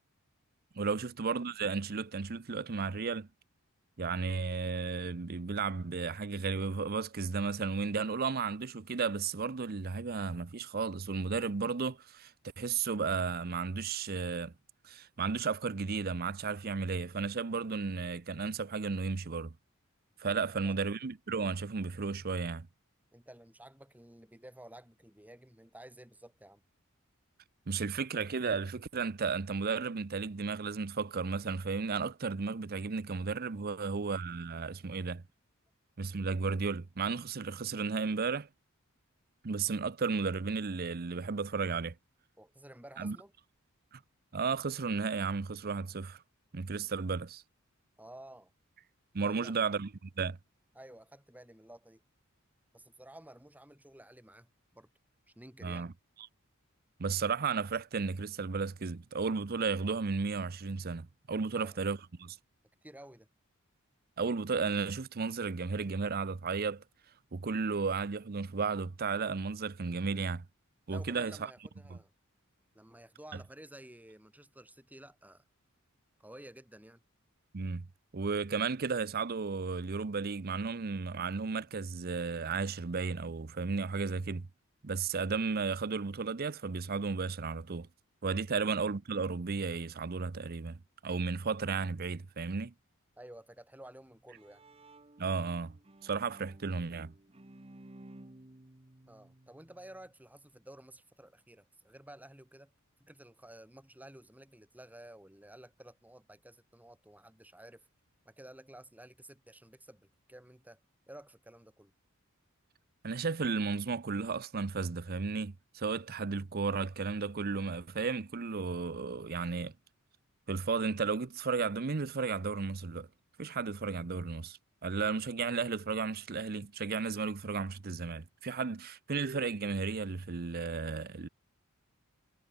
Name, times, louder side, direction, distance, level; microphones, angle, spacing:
voice 1, 0.7-3.3 4.0-12.3 12.6-14.5 14.8-19.5 20.2-22.7 27.7-35.2 36.0-38.5 39.4-41.9 43.0-43.2 43.9-44.0 44.3-46.2 46.5-47.4 49.1-50.4 55.6-55.9 57.0-62.4 64.2-66.8 67.3-70.4 70.9-71.5 71.9-72.0 77.5-77.9 78.1-84.5 84.8-87.9 88.2-90.8 91.0-92.7 95.2-95.8 96.0-97.1 113.0-119.7 120.5-123.1 123.4-131.3, right 4 dB, 45° right, 0.6 m, -34 dB
voice 2, 20.5-20.8 23.1-26.6 33.5-33.9 42.4-43.3 48.0-48.5 49.2-49.6 50.7-52.0 52.7-54.9 55.3-56.0 61.5-61.8 62.8-63.3 70.9-72.1 72.7-75.4 76.2-77.0 93.2-94.6 99.1-102.7 103.0-107.9 108.2-110.8 111.1-111.9, right 1 dB, 10° right, 2.7 m, -53 dB
Bowed string instrument, 94.2-100.1, right 1 dB, 30° right, 1.2 m, -56 dB
head